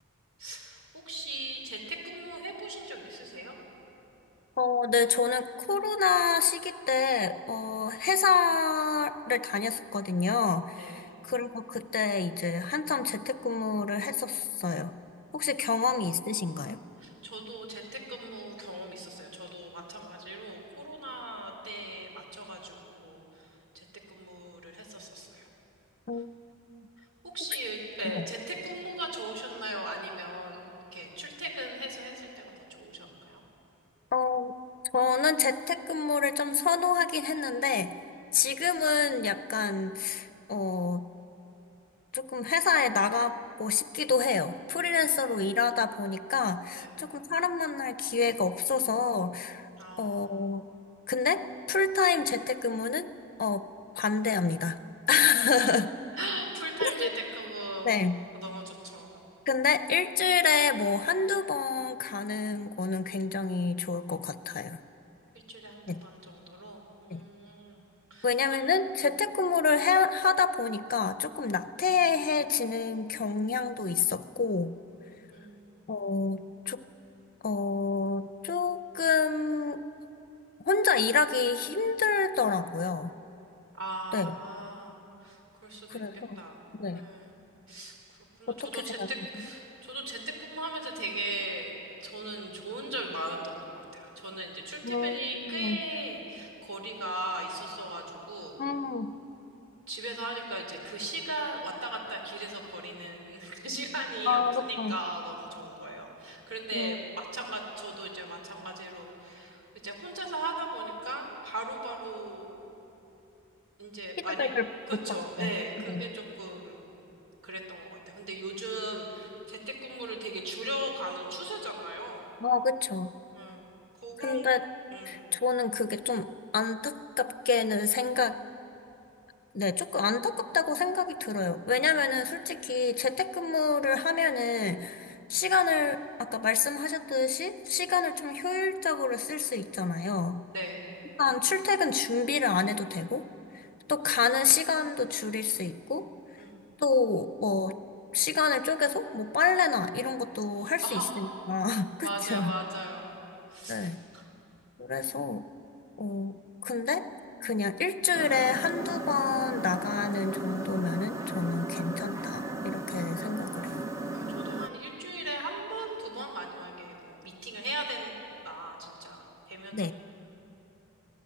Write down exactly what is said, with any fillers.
혹시 재택근무 해보신 적 있으세요? 어, 네, 저는 코로나 시기 때, 어, 회사를 다녔었거든요. 네. 그리고 그때 이제 한참 재택근무를 했었어요. 혹시 경험이 있으신가요? 저도 재택근무 경험 있었어요. 저도 마찬가지로 코로나 때에 맞춰가지고 재택근무를 했었었어요. 음, 혹시, 혹시, 네, 네. 재택근무가 좋으셨나요? 아니면 이렇게 출퇴근해서 했을 때가 더 좋으셨나요? 어, 저는 재택근무를 좀 선호하긴 했는데, 지금은 약간, 어, 조금 회사에 나가고 싶기도 해요. 프리랜서로 일하다 보니까 네. 조금 사람 만날 기회가 없어서, 아, 어, 근데 풀타임 재택근무는, 어, 반대합니다. 풀타임 재택근무 네. 너무 좋죠. 근데 일주일에 뭐 한두 번 가는 거는 굉장히 좋을 것 같아요. 일주일에 한두 네. 번 정도로. 네. 음, 왜냐면은 재택근무를 해, 하다 보니까 조금 나태해지는 경향도 있었고, 어, 조, 어, 조금 혼자 일하기 힘들더라고요. 네. 아, 그럴 수도 그래서, 있겠다. 네. 음. 그렇구나. 어떻게 저도 재택, 생각하세요? 저도 재택근무하면서 되게 저는 좋은 점이 많았던 것 같아요. 저는 이제 출퇴근이 음, 꽤 거리가 있었어가지고 음, 집에서 하니까 이제 그 시간 왔다 갔다 길에서 버리는 그 시간이 아, 그쵸. 없으니까 너무 좋은 거예요. 그런데 음, 마찬가지, 저도 이제 마찬가지로 이제 혼자서 하다 보니까 바로바로 이제 피드백을 많이 못 그쵸. 받죠. 네, 네. 그게 조금 그랬던 것 같아요. 근데 요즘 재택근무를 되게 줄여가는 추세잖아요. 아, 그쵸. 음, 그건 근데 음, 저는 그게 좀 안타깝게는 생각, 네, 조금 안타깝다고 생각이 들어요. 왜냐면은 솔직히 재택근무를 하면은 시간을, 아까 말씀하셨듯이 시간을 좀 효율적으로 쓸 수 있잖아요. 네, 일단 출퇴근 준비를 안 해도 되고, 또 가는 시간도 줄일 수 있고, 또, 어, 시간을 쪼개서 뭐 빨래나 이런 것도 할 수 있으니까. 그쵸? 맞아요, 맞아요. 네. 그래서, 어, 근데 그냥 일주일에 한두 번 나가는 정도면은 저는 괜찮다. 이렇게 생각을 해요. 저도 한 일주일에 한 번, 두 번, 아니면 이게 뭐 미팅을 해야 된다, 진짜 되면은 네.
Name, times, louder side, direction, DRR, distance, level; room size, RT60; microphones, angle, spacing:
voice 1, 0.4-3.5 10.8-11.1 17.0-23.5 23.7-25.5 27.3-30.7 30.9-33.4 46.7-47.0 49.8-50.2 56.2-57.9 58.3-59.2 65.5-67.8 68.1-68.3 75.3-75.7 83.8-84.9 85.2-86.0 86.3-86.6 86.9-87.3 87.7-87.9 88.4-98.6 99.9-112.6 113.8-114.5 114.9-116.8 117.4-122.3 123.3-124.5 124.9-125.3 140.5-140.8 146.4-146.7 150.8-151.2 151.7-153.1 153.5-154.2 155.0-155.1 164.1-168.1 168.4-169.9, right 1 dB, 70° right, 2 dB, 4.8 m, -38 dB
voice 2, 4.6-14.9 15.3-16.8 26.1-26.3 28.0-28.3 34.1-34.5 34.9-37.9 38.3-41.1 42.1-49.7 50.0-50.6 51.1-53.1 53.4-53.7 54.0-54.8 55.1-55.9 56.8-57.1 57.8-58.2 59.5-64.8 65.9-66.0 67.1-67.2 68.2-74.7 75.9-76.8 77.4-79.8 80.7-83.1 84.1-84.3 85.9-86.4 86.7-87.1 88.5-89.1 94.8-95.8 98.6-99.1 104.3-105.0 106.7-107.0 114.4-115.0 115.4-115.5 115.9-116.0 122.4-123.1 124.2-124.6 125.1-126.3 126.5-128.4 129.5-140.4 141.2-143.2 143.5-143.6 143.9-146.1 146.8-147.8 148.1-152.5 153.7-154.0 154.8-155.4 156.0-157.1 157.4-163.8 169.7-169.9, left 5 dB, 45° left, 13 dB, 0.7 m, -28 dB
sound 1, 158.1-164.7, right 2 dB, 15° right, 0.7 m, -36 dB
27.0 x 18.5 x 8.9 m, 2.9 s
head